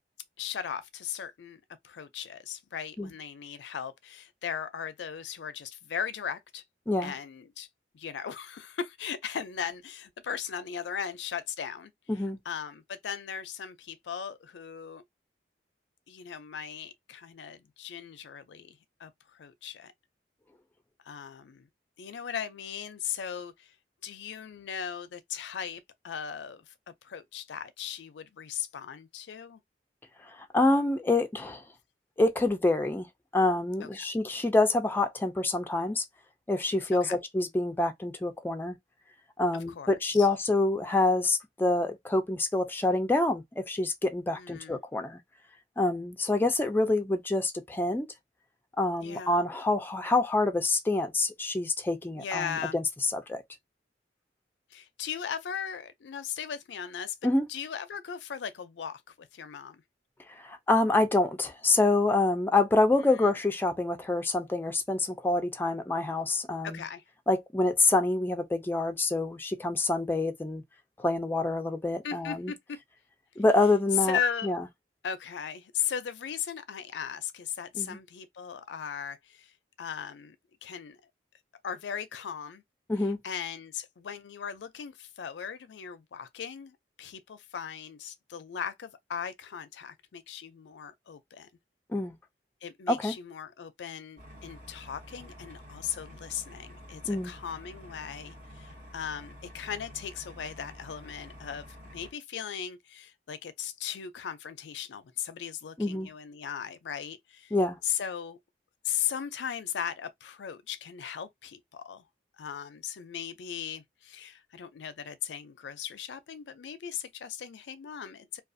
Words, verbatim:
shut off to certain approaches, right? Mm. When they need help. There are those who are just very direct Yeah. and, you know, and then the person on the other end shuts down. Mhm. Um, but then there's some people who, you know, might kind of gingerly approach it. Um, you know what I mean? So, do you know the type of approach that she would respond to? Um, it it could vary. Um, Okay. she she does have a hot temper sometimes if she feels Okay. like she's being backed into a corner. Of Um, but she course. also has the coping skill of shutting down if she's getting backed into a Mm, corner. Um, so I guess it really would just depend, um, yeah. on how ha how hard of a stance she's taking, um, Yeah. against the subject. Do you ever, now stay with me on this, but Mhm. do you ever go for like a walk with your mom? Um, I don't. So, um, I but I will go Mm, grocery shopping with her or something or spend some quality time at my house. Um, okay. like when it's sunny, we have a big yard, so she comes sunbathe and play in the water a little bit. Um, but other than that, So, yeah. okay. So the reason I ask is that Mhm. some people are um can are very calm, Mhm. and when you are looking forward when you're walking, people find the lack of eye contact makes you more open. Mm. It makes Okay. you more open in talking and also listening. It's a Mm. calming way. Um, it kind of takes away that element of maybe feeling like it's too confrontational when somebody is looking Mhm. you in the eye, right? Yeah. So sometimes that approach can help people. Um, so maybe, I don't know that it's saying grocery shopping, but maybe suggesting, hey, mom, it's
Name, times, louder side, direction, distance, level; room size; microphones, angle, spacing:
voice 1, 0.4-6.6 7.0-7.7 7.9-11.9 12.5-15.0 16.1-19.9 21.0-21.7 22.0-23.7 24.0-26.7 27.0-29.6 33.8-34.1 36.9-37.2 39.8-40.3 44.3-44.8 49.0-49.4 52.1-52.8 54.7-57.2 57.5-59.8 63.0-63.3 66.6-67.0 72.0-72.8 74.0-74.6 75.0-79.5 79.8-80.4 80.6-81.0 81.6-82.6 83.0-91.5 92.6-107.5 107.8-108.4 108.8-112.1 112.4-118.4, left 8 dB, 80° left, 0.4 m, -37 dB
voice 2, 30.3-31.6 32.2-33.1 33.3-36.0 36.5-38.8 39.4-45.2 45.8-48.1 48.8-52.8 53.1-53.4 57.2-57.5 60.4-66.8 67.3-70.6 71.0-72.5 73.4-74.6 77.8-78.0 82.9-83.2 91.9-92.1 92.9-93.1 97.1-97.3 105.8-106.1 107.5-107.8, left 2 dB, 10° left, 0.3 m, -27 dB
sound 1, 94.2-102.1, equal, 50° right, 1.2 m, -49 dB
2.3 x 2.3 x 2.5 m
head